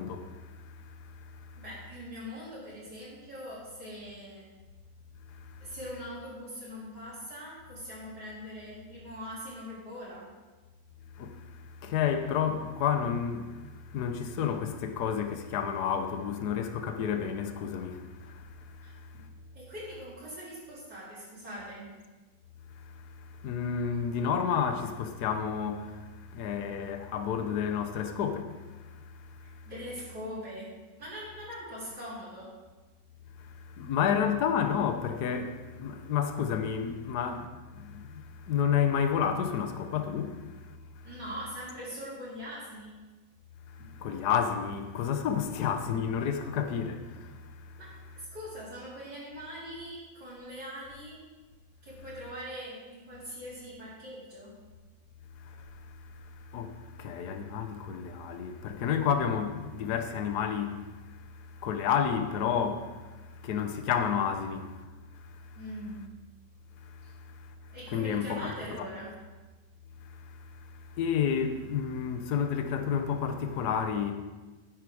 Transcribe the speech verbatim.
Beh, nel mio mondo, per esempio, se, se un autobus non passa, possiamo prendere il primo asino che vola. Ok, però qua non, non ci sono queste cose che si chiamano autobus, non riesco a capire bene, scusami. E quindi con cosa vi spostate, scusate? Mm, di norma ci spostiamo eh, a bordo delle nostre scope. Delle scope? Ma non, non è un po' scomodo? Ma in realtà no, perché... Ma scusami, ma non hai mai volato su una scopa tu? No, sempre e solo con gli asini. Con gli asini? Cosa sono sti asini? Non riesco a capire. Ma scusa, sono quegli animali con le ali che puoi trovare in qualsiasi parcheggio. Ok, animali con le ali. Perché noi qua abbiamo diversi animali con le ali, però che non si chiamano asini. Mm. E Quindi è come un li po' chiamate particolare. allora? E mm, sono delle creature un po' particolari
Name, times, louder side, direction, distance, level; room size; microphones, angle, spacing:
voice 1, 0.0-1.6 5.3-5.7 11.1-19.0 23.0-29.0 33.4-40.6 43.8-47.7 55.4-55.8 56.2-61.3 61.5-64.8 65.2-65.6 66.9-67.5 67.9-68.5 70.0-70.5 70.9-74.1, left 7 dB, 65° left, 1.4 m, -31 dB
voice 2, 1.6-4.5 5.6-10.3 18.8-19.0 19.5-21.9 29.6-30.7 31.0-32.5 41.0-42.9 47.8-47.9 48.3-51.2 51.8-54.5 65.6-66.0 67.7-69.1, equal, 65° right, 4.6 m, -42 dB
11.5 x 10.0 x 4.9 m
omnidirectional pair, 2.0 m